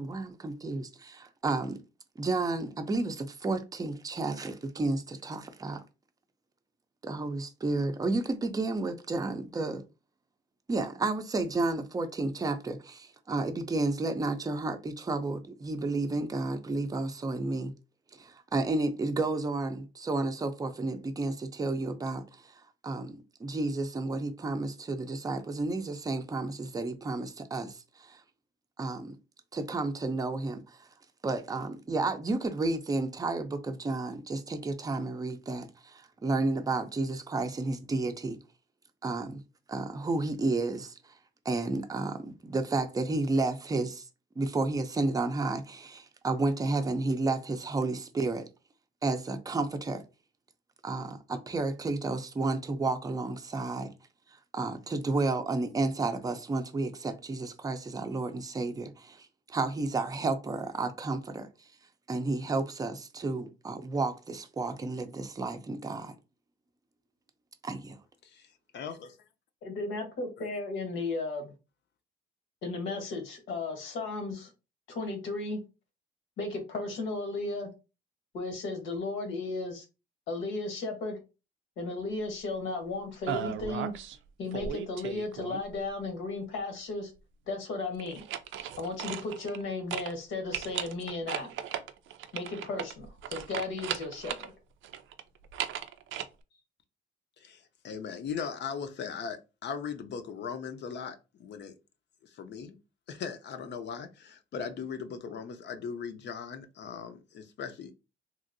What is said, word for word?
Why I'm confused. Um, John, I believe it's the fourteenth chapter, it begins to talk about the Holy Spirit. Or you could begin with John, the, yeah, I would say John, the fourteenth chapter. Uh, it begins, let not your heart be troubled. Ye believe in God, believe also in me. Uh, and it, it goes on, so on and so forth, and it begins to tell you about um, Jesus and what he promised to the disciples. And these are the same promises that he promised to us, um, to come to know him. But um, yeah, I- you could read the entire book of John. Just take your time and read that, learning about Jesus Christ and his deity, um, uh, who he is, and um, the fact that he left his, before he ascended on high, uh, went to heaven, he left his Holy Spirit as a comforter, uh, a paracletos, one to walk alongside, uh, to dwell on the inside of us once we accept Jesus Christ as our Lord and Savior, how he's our helper, our comforter, and he helps us to uh, walk this walk and live this life in God. I yield. I also, And then I put there in the uh, in the message uh, Psalms twenty-three. Make it personal, Aaliyah, where it says the Lord is Aaliyah's shepherd, and Aaliyah shall not want for uh, anything. Rocks, He maketh Aaliyah to one. lie down in green pastures. That's what I mean. I want you to put your name there instead of saying me and I. Make it personal, because God is your shepherd. amen. You know, I will say I, I read the book of Romans a lot when it, for me, I don't know why, but I do read the book of Romans. I do read John, um, especially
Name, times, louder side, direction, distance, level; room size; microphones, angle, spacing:
voice 1, 0.0-1.8 2.2-5.8 7.0-9.8 10.7-17.7 18.2-28.2 28.8-29.2 29.5-30.9 31.2-38.4 39.0-39.4 39.7-41.0 41.4-44.1 44.4-48.5 49.0-50.0 50.8-53.9 54.5-61.5 62.1-66.1 67.6-68.0, right 3 dB, 20° right, 0.5 m, -31 dB
voice 2, 68.2-69.2 70.4-70.5 97.4-101.7 102.2-102.8 103.1-107.9, left 6 dB, 60° left, 0.6 m, -39 dB
voice 3, 69.6-71.5 72.6-74.5 74.9-75.6 76.4-77.7 78.3-79.8 80.3-81.2 81.8-84.0 84.4-87.1 87.5-88.2 88.8-91.5 92.3-94.5, left 3 dB, 80° left, 1.1 m, -35 dB
sound 1, 83.3-84.2 84.5-85.8 88.0-89.6 89.9-90.1 90.5-94.5 94.8-96.2, right 10 dB, 75° right, 0.4 m, -36 dB
3.0 x 2.6 x 2.5 m
cardioid pair, 90°, 20 cm